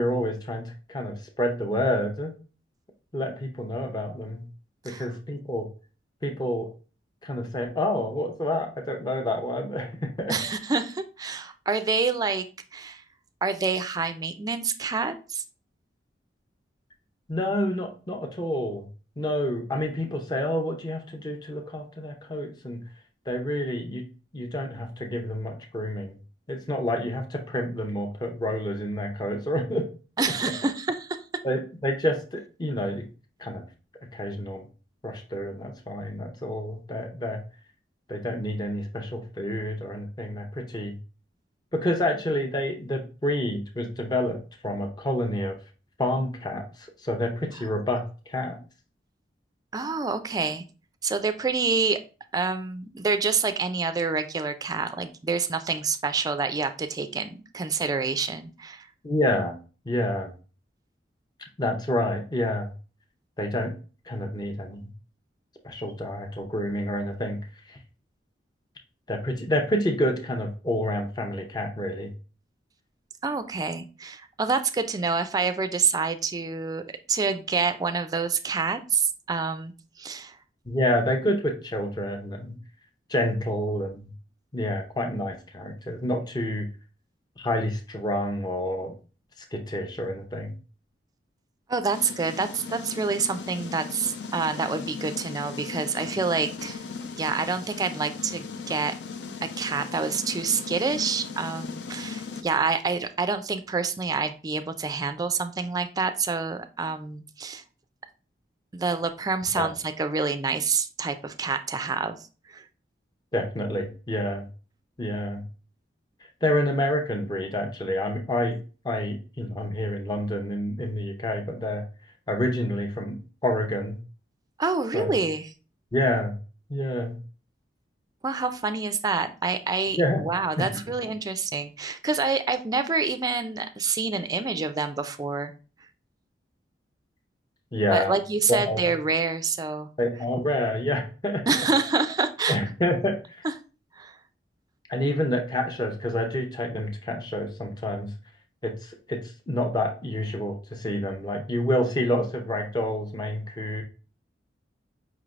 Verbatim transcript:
we're always trying to kind of spread the word, let people know about them, because people people kind of say, "Oh, what's that? I don't know that one." Are they like, are they high maintenance cats? No, not not at all. No, I mean people say, "Oh, what do you have to do to look after their coats?" And they really, you you don't have to give them much grooming. It's not like you have to primp them or put rollers in their coats or anything. They they just, you know, kind of occasional brush through, and that's fine. That's all. They're they're they don't need any special food or anything. They're pretty, because actually they the breed was developed from a colony of farm cats, so they're pretty robust cats. Oh, okay. So they're pretty, um, they're just like any other regular cat. Like there's nothing special that you have to take in consideration. Yeah, yeah, that's right. Yeah, they don't kind of need any special diet or grooming or anything. They're pretty they're pretty good kind of all-round family cat, really. Oh, okay. Well, that's good to know if I ever decide to to get one of those cats. Um, Yeah, they're good with children and gentle and yeah, quite nice characters. Not too highly strung or skittish or anything. oh, that's good. That's that's really something that's uh, that would be good to know because I feel like, yeah, I don't think I'd like to get a cat that was too skittish. Um, yeah, I, I I don't think personally I'd be able to handle something like that. So um, the La Perm Yeah, sounds like a really nice type of cat to have. definitely. Yeah, yeah. They're an American breed, actually. I'm I I you know I'm here in London in in the U K, but they're originally from Oregon. Oh, So really? yeah, yeah, Well, how funny is that? I, I, yeah. wow, that's really interesting. Because I, I've never even seen an image of them before. But Yeah. like you said, Well, they're rare, so. they are rare. Yeah. And even at cat shows, because I do take them to cat shows sometimes, it's it's not that usual to see them. Like you will see lots of ragdolls, Maine Coon,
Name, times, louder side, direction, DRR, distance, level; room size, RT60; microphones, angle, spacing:
voice 1, 0.0-2.3 3.1-4.5 4.8-5.7 6.2-6.7 7.2-10.4 17.3-18.9 19.2-22.8 23.3-24.1 24.3-26.2 26.5-29.9 30.2-30.5 31.4-33.1 33.4-33.6 34.1-34.6 35.0-37.4 38.1-41.0 41.7-45.6 46.0-48.6 59.0-59.6 59.9-60.3 61.6-62.7 63.4-63.7 64.1-64.8 65.6-67.4 67.7-67.8 69.1-72.1 80.7-82.6 83.1-84.1 84.5-86.7 87.4-88.9 89.5-90.5 109.5-109.7 113.3-114.5 115.0-115.5 116.4-118.6 118.8-121.8 122.3-123.2 123.4-124.0 124.9-125.1 125.9-126.4 126.7-127.2 130.0-130.2 130.6-130.7 137.7-138.1 138.5-138.9 140.0-141.4 142.5-143.5 144.9-148.1 148.6-149.2 149.5-153.8, left 1 dB, 25° left, 3 dB, 0.6 m, -28 dB
voice 2, 10.3-12.4 12.7-13.0 13.4-15.4 30.2-31.2 49.7-50.6 51.0-52.0 52.3-58.9 73.2-76.8 77.1-80.4 91.7-96.8 97.1-98.9 99.4-107.6 108.7-112.2 112.5-112.6 124.6-125.5 128.2-135.5 137.9-139.9 141.5-142.6 143.4-143.5 144.0-144.1, right 4 dB, 20° right, 9 dB, 0.3 m, -27 dB
sound 1, 91.9-102.4, left 5 dB, 75° left, 0.5 m, -37 dB
5.2 x 3.2 x 2.4 m, 0.35 s
head